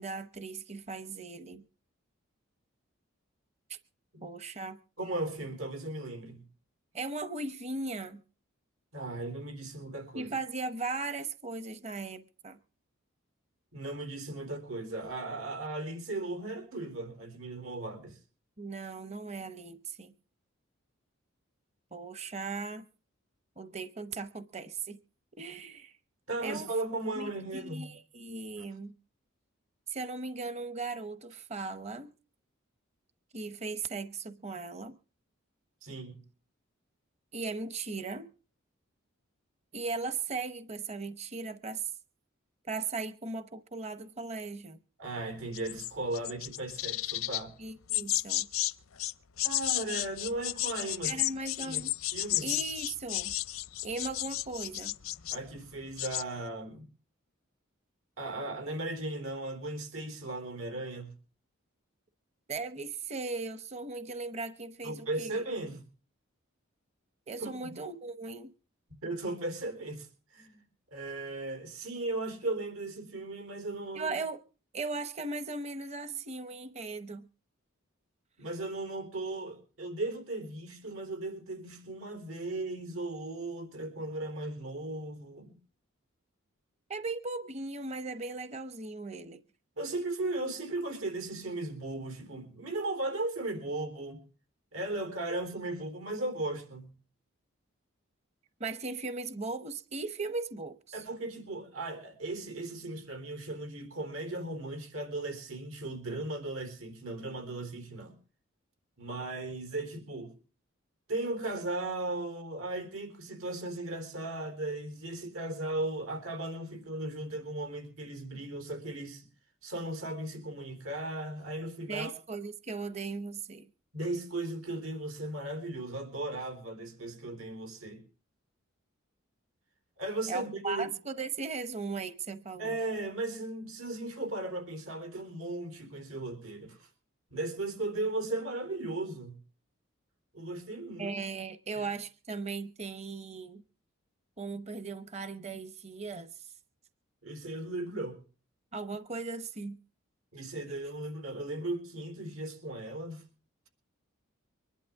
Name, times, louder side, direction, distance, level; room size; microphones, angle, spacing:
voice 1, 0.0-1.6 3.7-3.8 4.2-4.8 6.9-8.2 10.1-12.6 18.6-20.1 21.9-22.8 23.6-25.0 25.4-25.9 26.4-26.7 27.1-28.9 29.9-32.1 33.3-34.9 37.3-38.3 39.7-41.9 42.6-44.8 47.6-48.5 51.0-51.9 52.4-53.3 53.8-54.9 62.5-65.3 67.3-68.5 73.9-74.4 74.7-77.3 86.9-89.4 98.6-101.0 121.9-123.7 130.3-132.8 141.0-143.6 144.4-146.5 148.7-149.8, right 3 dB, 30° right, 0.8 m, -38 dB
voice 2, 5.0-6.5 8.9-10.3 13.7-18.2 26.3-27.9 35.8-36.2 45.0-47.5 49.4-51.2 51.6-51.8 52.1-52.6 55.3-56.8 58.2-61.1 64.8-65.8 67.4-67.7 69.0-70.6 70.9-74.2 78.4-85.6 89.8-94.2 94.7-97.0 100.9-108.2 109.0-110.3 111.1-119.2 119.6-122.1 123.9-128.0 130.0-130.9 132.6-136.9 137.3-139.3 140.3-141.2 141.8-141.9 147.2-148.2 150.3-153.2, right 2 dB, 85° right, 3.9 m, -37 dB
sound 1, 45.5-47.4 47.9-48.7 49.0-55.5 55.8-56.2, left 15 dB, 80° left, 0.6 m, -33 dB
24.0 x 11.5 x 3.5 m
head